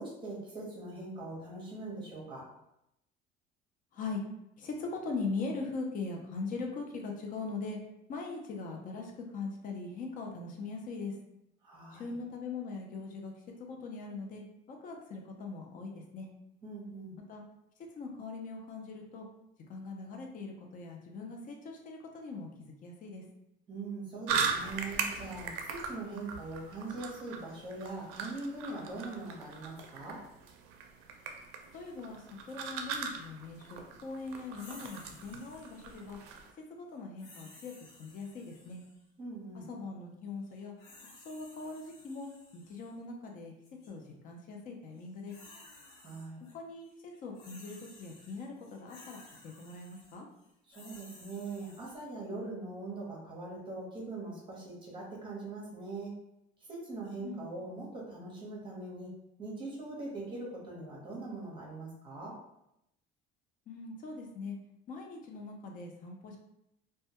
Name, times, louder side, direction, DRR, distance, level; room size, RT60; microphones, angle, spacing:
voice 1, 0.0-2.5 11.6-12.1 16.6-17.2 23.7-30.2 39.2-39.7 46.0-46.4 50.7-56.1 56.7-59.1 59.4-62.4, right 2 dB, 25° right, -4 dB, 0.8 m, -42 dB
voice 2, 4.6-7.8 8.1-11.1 11.9-13.3 13.6-16.3 17.3-17.4 18.0-19.3 19.7-23.2 31.7-36.2 36.8-37.7 38.0-38.8 39.5-40.7 41.2-43.5 43.9-45.3 46.5-50.3 57.2-57.5 63.7-64.6 64.9-66.4, left 4 dB, 40° left, 1 dB, 0.4 m, -41 dB
sound 1, 24.3-36.5, right 5 dB, 85° right, 0.4 m, -39 dB
sound 2, 34.5-36.1 37.2-39.0 40.5-42.9 43.6-43.9 44.9-46.5 46.8-52.0, left 2 dB, 85° left, 0.8 m, -56 dB
2.2 x 2.1 x 2.8 m, 0.83 s
cardioid pair, 140°, 21 cm